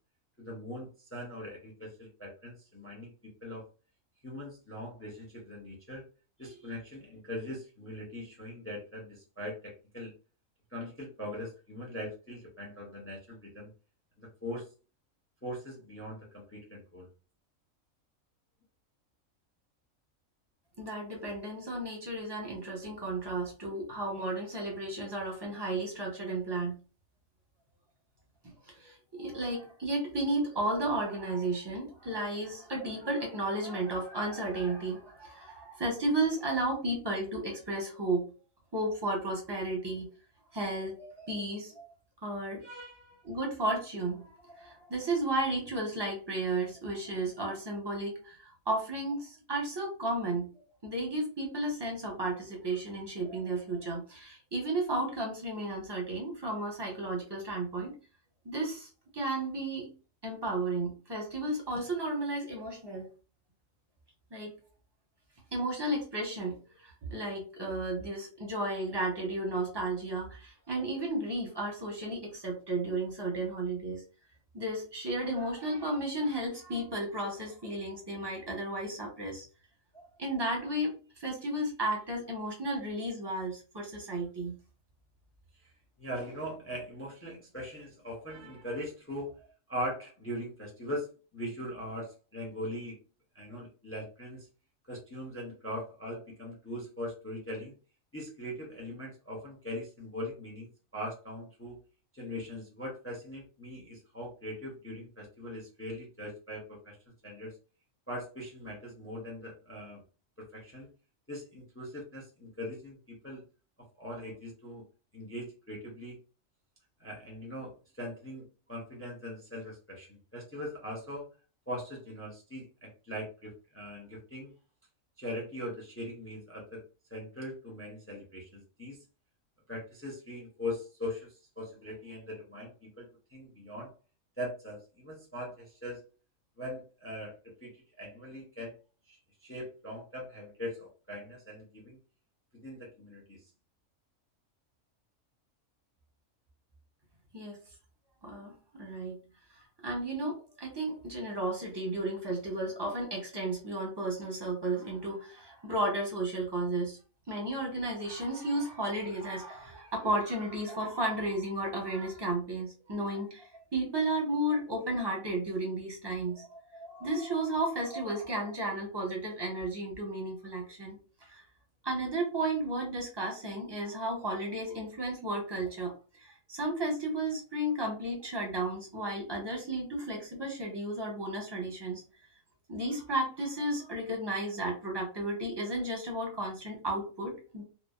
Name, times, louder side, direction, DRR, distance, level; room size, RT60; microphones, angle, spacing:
voice 1, 0.4-3.1 3.4-3.6 4.2-6.1 6.4-10.1 10.7-13.7 14.2-14.7 15.4-17.1 42.6-43.2 85.6-85.7 86.0-89.4 89.7-93.0 93.3-94.5 94.9-97.7 98.1-101.8 102.1-107.0 107.2-107.6 108.1-110.0 110.5-110.9 111.3-113.4 113.9-114.9 115.1-116.2 117.0-121.2 121.7-124.5 125.2-126.8 127.1-129.0 129.7-133.9 134.4-136.0 136.6-138.8 139.1-142.0 142.6-143.4, left 1 dB, 20° left, -2 dB, 0.3 m, -41 dB
voice 2, 20.8-26.8 28.6-38.3 38.7-40.1 40.5-41.9 42.2-42.6 43.2-50.5 50.8-57.9 58.4-59.9 60.2-63.1 64.3-64.5 65.5-74.0 74.5-79.5 79.9-84.5 147.3-147.6 148.2-149.2 149.5-157.0 157.3-171.4 171.8-175.9 176.2-182.0 182.7-187.6, right 1 dB, 25° right, -1 dB, 0.6 m, -33 dB
2.7 x 2.1 x 2.3 m, 0.34 s
omnidirectional pair, 1.4 m